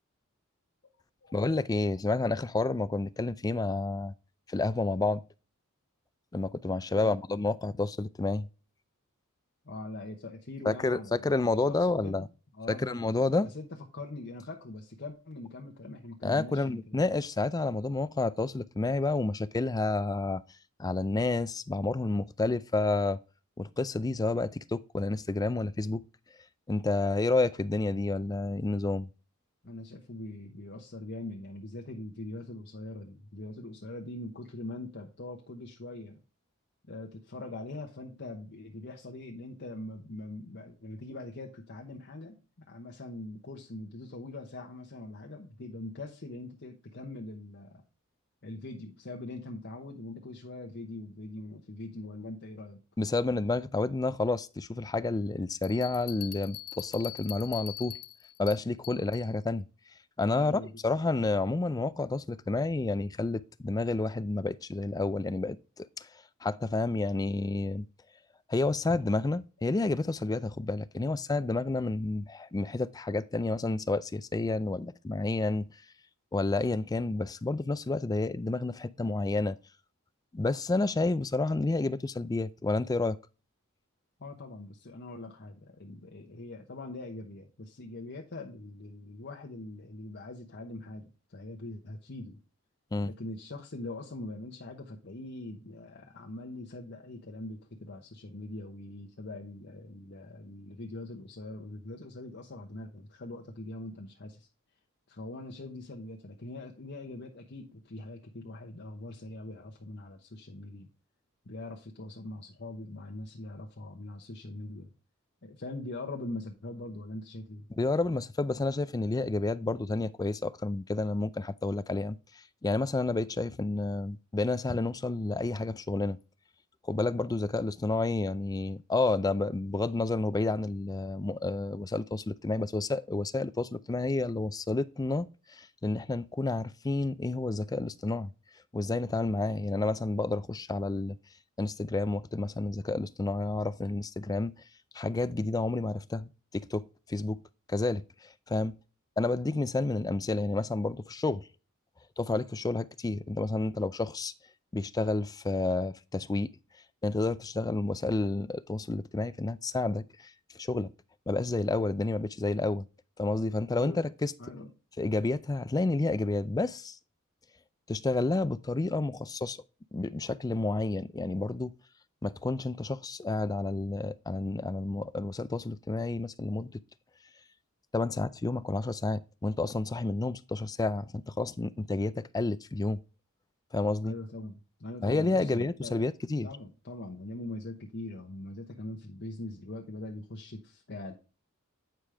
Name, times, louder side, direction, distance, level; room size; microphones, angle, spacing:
voice 1, 1.3-4.1 4.5-5.2 6.3-8.5 10.7-12.3 12.7-13.5 16.2-20.4 20.8-23.2 23.6-26.0 26.7-29.1 53.0-58.0 58.4-59.7 60.2-67.9 68.5-75.7 76.3-79.6 80.3-83.2 92.9-93.1 117.8-126.2 126.8-138.3 138.7-141.2 141.6-144.5 144.9-147.4 147.7-148.7 149.2-151.5 152.2-154.3 154.7-156.5 157.0-160.3 160.6-160.9 161.3-162.9 163.2-164.3 165.0-167.0 167.9-169.6 169.9-171.7 172.2-176.8 177.9-183.0 183.7-184.1 185.0-186.5, left 2 dB, 15° left, 0.3 m, -30 dB
voice 2, 9.6-12.3 12.5-17.0 29.6-36.2 36.9-47.8 48.4-52.8 60.4-60.9 84.2-92.4 93.0-104.5 105.1-110.9 111.4-114.9 115.4-117.7 163.8-164.0 164.4-164.7 184.0-186.0 186.4-191.1, left 2 dB, 55° left, 0.9 m, -42 dB
sound 1, 55.6-59.3, left 15 dB, 70° left, 0.5 m, -43 dB
9.0 x 5.0 x 3.3 m
head